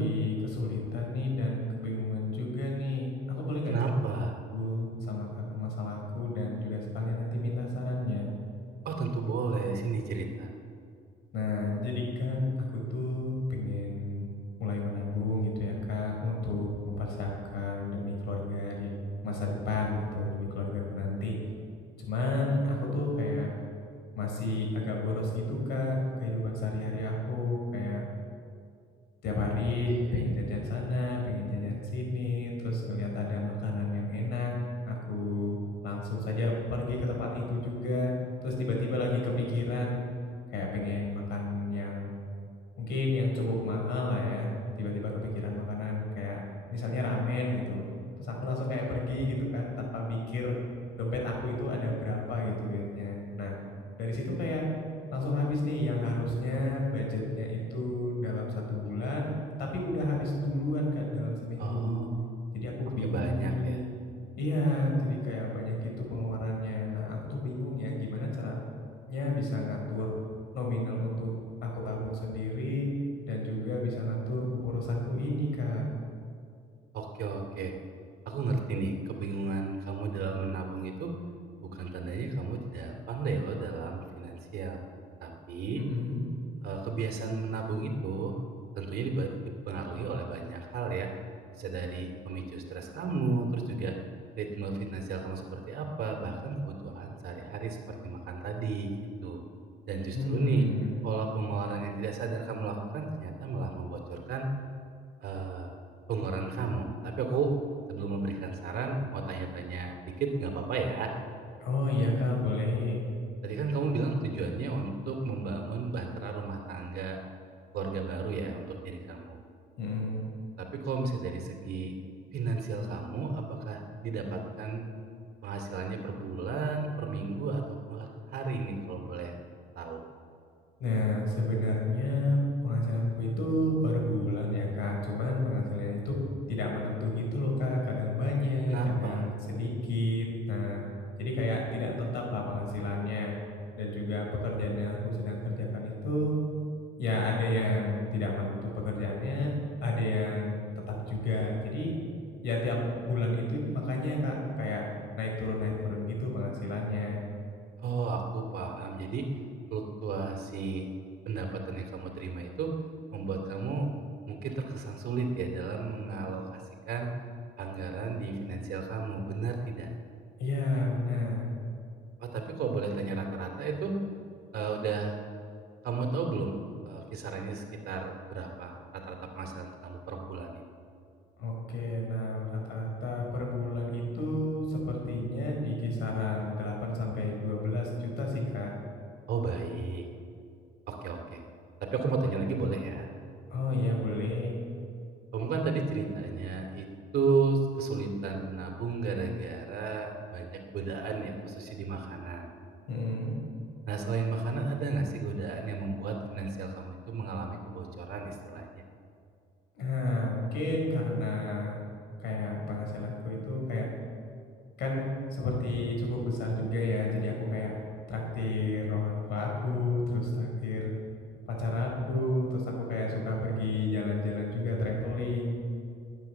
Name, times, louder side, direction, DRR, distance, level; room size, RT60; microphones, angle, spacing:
voice 1, 0.0-3.8 4.5-8.3 11.3-14.3 14.6-19.0 19.2-21.4 22.0-23.5 24.1-28.1 29.2-34.5 34.9-38.1 38.4-40.0 40.5-42.1 42.8-44.5 44.8-46.4 46.7-47.8 48.2-50.5 51.0-53.6 54.0-54.7 55.1-59.3 59.6-62.0 62.5-63.8 64.4-68.5 69.1-70.1 70.5-71.3 71.6-72.9 73.3-75.8 85.8-86.2 100.1-100.9 111.6-113.0 119.8-120.3 130.8-136.2 136.5-140.9 141.2-143.3 143.8-146.3 147.0-149.5 149.8-151.9 152.4-157.2 170.4-171.5 181.4-188.7 193.5-194.5 202.9-203.3 209.7-211.8 212.2-213.9 214.8-217.7 218.1-220.9 221.5-225.5, left 2 dB, 75° left, 0 dB, 4.9 m, -31 dB
voice 2, 3.7-4.4 8.8-10.5 29.9-30.3 61.6-62.3 63.0-63.9 76.9-77.7 78.3-81.1 81.6-84.8 85.2-85.8 86.6-88.3 88.8-89.3 89.6-91.1 91.6-93.9 94.4-98.9 99.2-99.4 99.9-100.6 101.0-104.5 105.2-105.8 106.1-107.5 107.9-111.1 113.4-117.2 117.7-119.4 120.6-122.0 122.3-124.9 125.4-129.4 129.7-130.0 138.7-139.3 157.8-159.3 159.7-160.9 161.3-162.7 163.1-163.9 164.3-167.1 167.6-169.9 172.2-174.0 174.5-175.2 175.8-176.6 176.8-180.6 189.3-190.1 190.9-191.4 191.8-193.1 195.3-196.9 197.1-202.5 203.9-208.8, right 4 dB, 70° right, 4 dB, 2.6 m, -33 dB
21.0 x 9.2 x 7.1 m, 2.3 s
cardioid pair, 110°, 17 cm